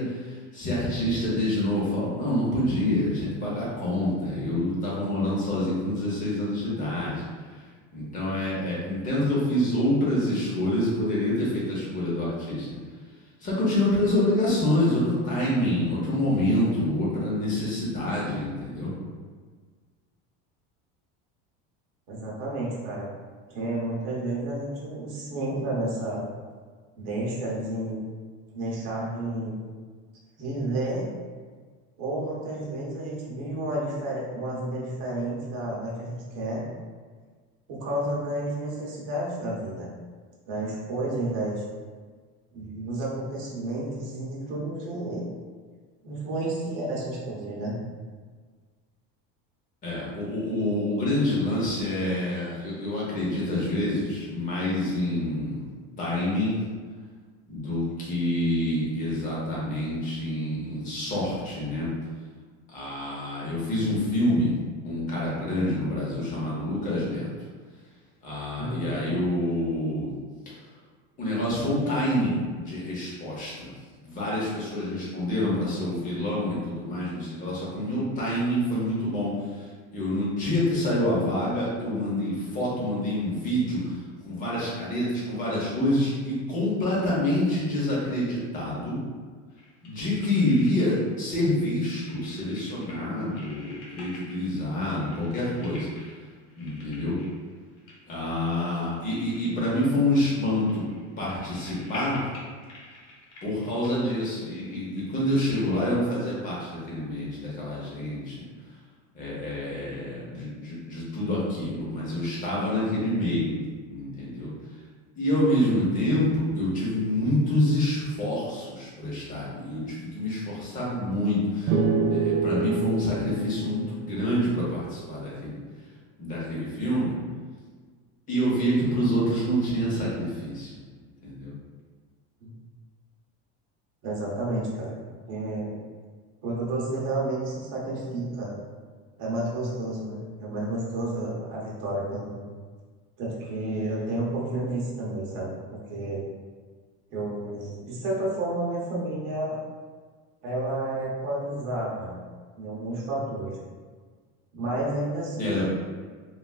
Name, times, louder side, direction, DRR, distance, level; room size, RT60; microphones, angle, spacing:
voice 1, 0.0-7.2 7.9-12.7 13.4-18.9 49.8-55.7 56.0-56.6 57.5-61.9 62.7-64.5 64.8-67.3 68.2-70.1 71.2-73.7 74.0-79.6 79.9-89.0 89.8-96.1 96.6-97.2 98.1-100.8 101.2-102.2 103.4-108.4 109.1-113.6 113.9-114.5 115.2-121.8 122.1-125.6 126.2-127.1 128.3-130.8 131.2-131.5 155.4-155.6, left 1 dB, 25° left, -6 dB, 0.7 m, -27 dB
voice 2, 22.1-23.1 23.5-26.2 27.0-28.0 28.5-29.5 30.4-31.1 32.0-36.6 37.7-39.9 40.5-41.6 42.5-45.2 46.0-47.8 68.6-69.2 132.4-132.6 134.0-134.9 135.3-135.8 136.4-138.5 139.2-142.4 143.2-146.2 147.1-149.6 150.4-152.2 152.6-153.6 154.5-155.6, right 1 dB, 50° right, -4 dB, 0.9 m, -31 dB
sound 1, 89.5-91.3 91.5-105.9, left 2 dB, 80° left, 1.1 m, -46 dB
sound 2, 121.7-125.2, right 5 dB, 70° right, 0.5 m, -27 dB
3.3 x 2.4 x 2.3 m, 1.5 s
cardioid pair, 165°, 33 cm